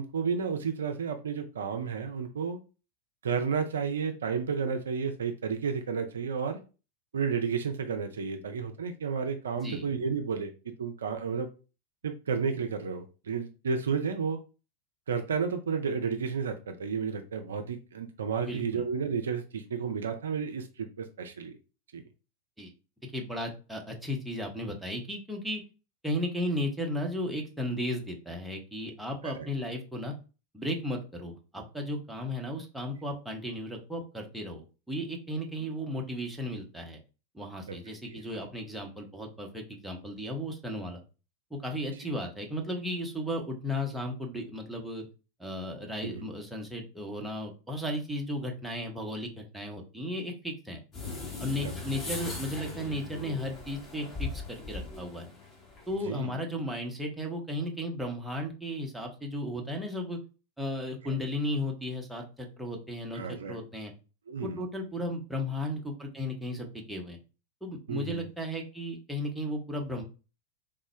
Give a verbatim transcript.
उनको भी ना उसी तरह से अपने जो काम है उनको करना चाहिए, टाइम पे करना चाहिए, सही तरीके से करना चाहिए और पूरे डेडिकेशन से करना चाहिए, ताकि होता है ना कि हमारे काम पे जी, कोई ये नहीं बोले कि तुम का मतलब सिर्फ़ करने के लिए कर रहे हो। लेकिन जो सूरज है वो करता है ना तो पूरे डे डेडिकेशन के साथ करता है। ये मुझे लगता है बहुत ही अ, कमाल की चीज़ है बिल्कुल। और मुझे ना नेचर से सीखने को मिला था मेरी इस ट्रिप में स्पेशली। जी। जी। देखिए, बड़ा अ, अच्छी चीज़ आपने बताई कि क्योंकि कहीं न कहीं नेचर ना जो एक संदेश देता है कि आप अपनी करेक्ट। लाइफ़ को ना ब्रेक मत करो। आपका जो काम है ना, उस काम को आप कंटिन्यू रखो, आप करते रहो। वो ये एक कहीं न कहीं वो मोटिवेशन मिलता है वहाँ से। जैसे कि डेफ़िनिटली। जो आपने एग्ज़ाम्पल बहुत परफ़ेक्ट एग्ज़ाम्पल दिया वो सन वाला। वो काफ़ी जी। अच्छी बात है कि मतलब कि सुबह उठना, शाम को डि मतलब अ, राइ हुँ, म सनसेट होना, बहुत सारी चीज़ जो घटनाएँ हैं, भौगोलिक घटनाएँ होती हैं, ये एक फ़िक्स हैं। और ने नेचर मुझे लगता है नेचर ने हर चीज़ को एक फ़िक्स करके रखा हुआ है। तो जी। हमारा जो माइंडसेट है वो कहीं न कहीं ब्रह्मांड के हिसाब से जो होता है ना सब अ, कुंडलिनी होती है, सात चक्र होते हैं, नौ चक्र करेक्ट। होते हैं। वो हुँ, टोटल पूरा ब्रह्मांड के ऊपर कहीं न कहीं सब टिके हुए हैं। तो हुँ, मुझे हुँ। लगता है कि कहीं न कहीं वो पूरा ब्रह्म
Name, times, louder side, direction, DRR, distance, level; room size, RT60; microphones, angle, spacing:
voice 1, 0.0-2.6 3.2-6.6 7.1-10.5 10.8-11.5 12.0-14.4 15.1-21.6 21.9-22.0 29.4-29.5 37.7-37.8 38.1-38.4 46.0-46.3 51.6-51.7 52.0-52.2 56.0-56.3 63.1-63.6 64.3-64.6 67.9-68.2, right 6 dB, 65° right, 6 dB, 0.4 m, -32 dB
voice 2, 18.5-18.8 22.6-22.7 23.1-25.6 26.0-30.1 30.5-37.0 37.3-41.0 41.5-45.0 45.4-50.8 51.4-55.3 55.9-60.2 60.6-63.9 64.4-67.2 67.6-70.0, left 1 dB, 5° right, 0 dB, 0.7 m, -35 dB
sound 1, 50.9-56.1, left 3 dB, 30° left, 1.1 m, -39 dB
3.5 x 2.1 x 3.2 m, 0.33 s
figure-of-eight pair, 90°, 0 cm